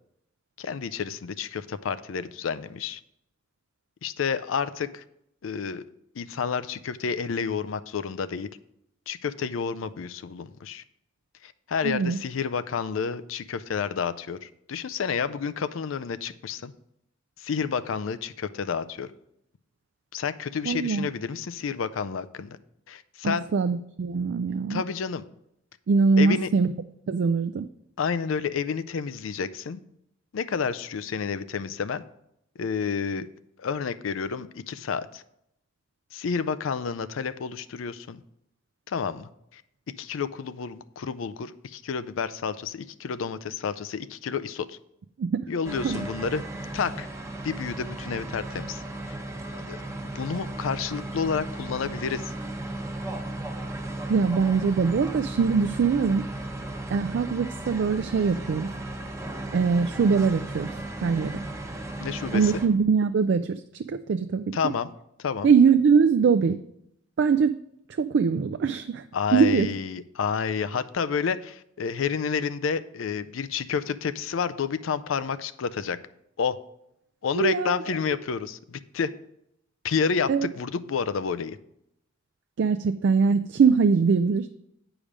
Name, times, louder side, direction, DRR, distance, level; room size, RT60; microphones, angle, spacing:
voice 1, 0.6-3.0 4.0-5.0 5.4-5.8 6.2-8.5 9.1-10.8 11.4-16.7 17.4-19.1 20.1-22.6 22.9-23.5 24.7-25.2 26.2-26.5 28.0-29.8 30.3-32.0 32.6-33.3 33.6-35.2 36.1-38.2 38.9-39.6 40.0-44.8 45.5-46.4 46.7-47.1 47.4-49.2 49.5-49.8 50.1-52.3 62.0-62.6 64.5-64.9 65.2-65.5 69.1-76.0 76.4-76.6 77.2-79.1 79.8-81.6, left 6 dB, 85° left, 13 dB, 0.4 m, -30 dB
voice 2, 11.8-12.2 20.7-21.1 23.2-24.8 25.9-26.7 27.1-27.6 45.2-45.4 45.8-46.1 54.1-56.2 56.9-58.7 59.5-60.7 61.0-61.3 62.3-64.7 65.4-66.6 67.2-67.5 68.0-69.0 69.3-69.7 77.4-77.7 80.3-80.5 82.6-84.5, right 5 dB, 60° right, 9 dB, 0.3 m, -22 dB
sound 1, 45.6-62.7, right 1 dB, 15° right, 0.8 m, -35 dB
8.6 x 5.0 x 5.1 m, 0.77 s
head